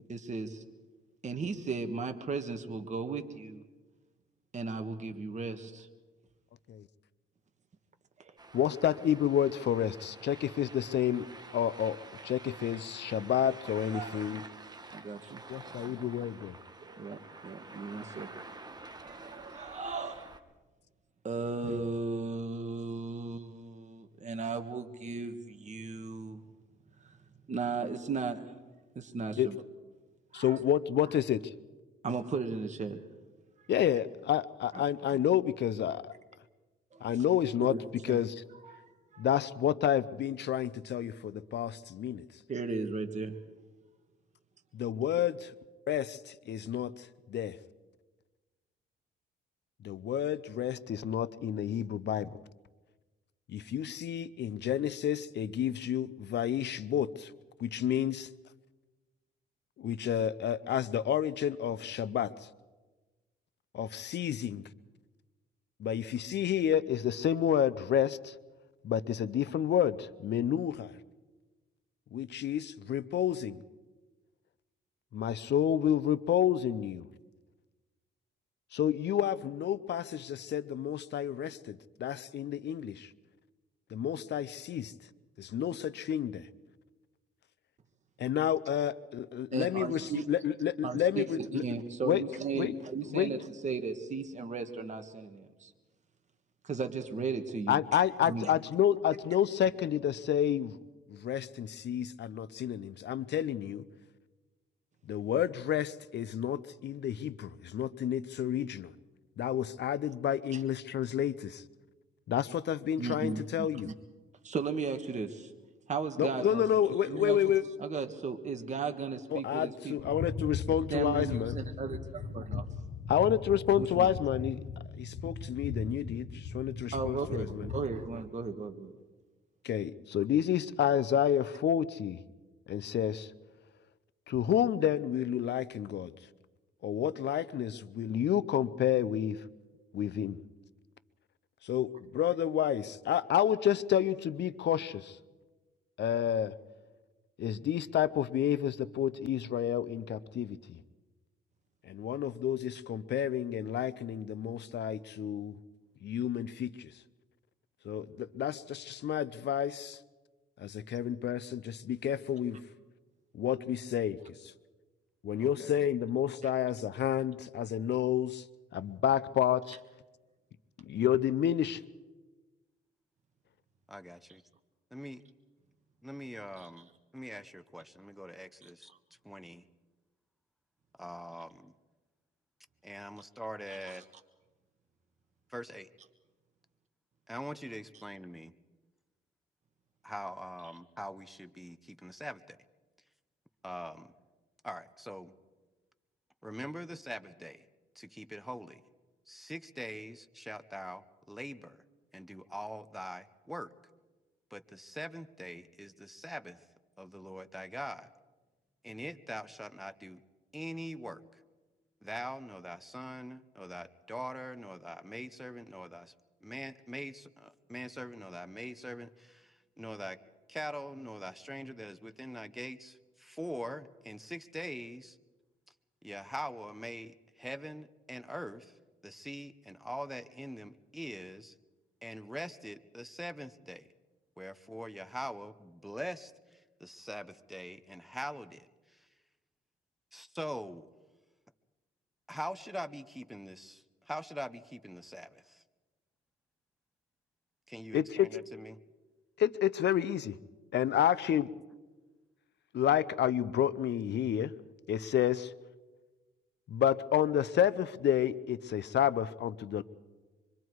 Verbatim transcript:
it says, and he said, my presence will go with you, and I will give you rest. Okay. What's that Hebrew word for rest? Check if it's the same, or, or check if it's Shabbat or anything. I got you. What's the Hebrew word there? Yeah, yeah, give me one second. Uh, and I will give you. Nah, it's not. It's not. It, so what? What is it? I'm gonna put it in the chat. Yeah, yeah. I, I, I know because I, I know it's not because that's what I've been trying to tell you for the past minute. Here it is, right there. The word rest is not there. The word rest is not in the Hebrew Bible. If you see in Genesis, it gives you Vaishbot, which means, which uh, uh, as the origin of Shabbat, of ceasing. But if you see here, it's the same word rest, but it's a different word, menura, which is reposing. My soul will repose in you. So you have no passage that said the Most High rested. That's in the English. The Most High ceased. There's no such thing there. And now, uh, let me let, let, let me again. So wait, saying, wait, are you saying wait. That to say that cease and rest are not synonyms? Because I just read it to you. I, I, I at, at no at no second did I say rest and cease are not synonyms. I'm telling you, the word rest is not in the Hebrew. It's not in its original. That was added by English translators. That's what I've been trying mm-hmm. to tell you. So let me ask you this. How is no, God... No, no, no. Wait, wait, wait, wait. I got, so is God going to speak well, to his people? I wanted to respond to Wiseman. I wanted to respond to Wiseman. He, he spoke to me, then you did. Just wanted to respond oh, to Wiseman. Go ahead, go ahead, go ahead, go ahead. Okay, so this is Isaiah forty and says, to whom then will you liken God? Or what likeness will you compare with, with him? So, Brother Wise, I, I would just tell you to be cautious. Uh, is these type of behaviors that put Israel in captivity. And one of those is comparing and likening the Most High to human features. So th that's just, just my advice as a caring person. Just be careful with what we say, because when you're saying the Most High has a hand, has a nose, a back part, you're diminishing. I got you. Let me let me um let me ask you a question. Let me go to Exodus twenty, um, and I'm gonna start at verse eight. And I want you to explain to me how um how we should be keeping the Sabbath day. Um, all right, so remember the Sabbath day to keep it holy. Six days shalt thou labor and do all thy work. But the seventh day is the Sabbath of the Lord thy God. In it thou shalt not do any work, thou, nor thy son, nor thy daughter, nor thy maidservant, nor thy man, maid, uh, manservant, nor thy maidservant, nor thy cattle, nor thy stranger that is within thy gates. For in six days Yahweh made heaven and earth, the sea, and all that in them is, and rested the seventh day. Wherefore Yahweh blessed the Sabbath day and hallowed it. So, how should I be keeping this? How should I be keeping the Sabbath? Can you explain it, it, that to me? It, it's very easy. And I actually like how you brought me here. It says, but on the seventh day, it's a Sabbath unto the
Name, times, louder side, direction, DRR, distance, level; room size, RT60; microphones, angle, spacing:
voice 1, 0.1-0.6 1.2-3.6 4.5-5.9 8.2-8.6 13.9-14.2 14.9-15.4 15.8-16.0 16.8-18.3 19.0-20.4 21.2-26.4 27.0-27.2 27.5-28.5 28.9-29.6 30.3-30.6 32.0-33.0 34.7-34.8 36.9-37.2 37.7-38.2 38.6-39.3 42.5-43.4 89.5-90.3 90.8-95.7 96.6-98.5 110.5-110.6 113.0-113.9 114.4-115.5 115.9-116.6 117.1-120.2 120.9-122.7 123.8-124.1 126.9-128.9 169.7-169.8 176.6-176.7 183.9-184.0, right 4 dB, 35° right, 6 dB, 1.6 m, -36 dB
sound 1, 8.4-20.4, right 3 dB, 20° right, 1.4 m, -49 dB
voice 2, 8.5-11.3 11.5-12.0 12.2-14.4 15.5-16.5 29.4-29.5 30.3-31.5 33.7-36.1 37.0-37.8 38.0-38.4 39.2-42.2 44.7-45.5 45.9-47.6 49.8-52.4 53.5-57.3 57.6-58.3 59.8-62.3 63.7-64.6 65.8-68.3 68.8-70.9 72.1-73.6 75.1-77.1 78.7-83.1 83.9-84.9 85.4-86.4 88.2-91.8 92.0-92.2 92.5-92.7 93.0-93.3 97.7-100.8 101.1-103.8 105.1-108.9 109.4-111.6 112.3-113.9 116.2-117.6 119.3-121.6 123.1-124.6 124.9-127.7 129.6-132.2 132.7-133.3 134.3-136.1 136.8-139.4 139.9-140.4 141.6-145.2 146.0-146.5 147.4-150.8 151.9-155.6 156.0-156.9 157.8-160.0 160.6-162.6 163.3-164.2 165.2-168.4 168.7-169.8 170.8-171.8 247.9-248.3 249.4-250.4 250.7-251.5 252.7-254.5 254.9-255.5 256.7-259.8, left 10 dB, 60° left, 17 dB, 0.7 m, -30 dB
sound 2, 120.0-128.1, left 5 dB, 75° left, 1.5 m, -39 dB
voice 3, 165.4-165.7 173.9-174.4 174.9-175.2 176.0-178.9 179.2-179.6 181.0-181.7 182.8-184.0 185.5-185.9 187.3-188.5 190.0-192.6 193.6-194.1 194.6-195.3 196.4-197.6 197.9-198.8 199.3-201.8 202.1-203.7 204.5-206.7 207.0-208.1 208.8-210.2 210.5-211.2 212.0-216.1 216.4-220.2 220.5-225.2 226.0-228.7 229.0-231.5 232.0-233.9 234.4-239.1 240.1-240.9 242.3-245.6 247.7-248.8, equal, ahead, 12 dB, 0.9 m, -43 dB
25.5 x 23.5 x 4.8 m, 1.2 s
cardioid pair, 90°, 20 cm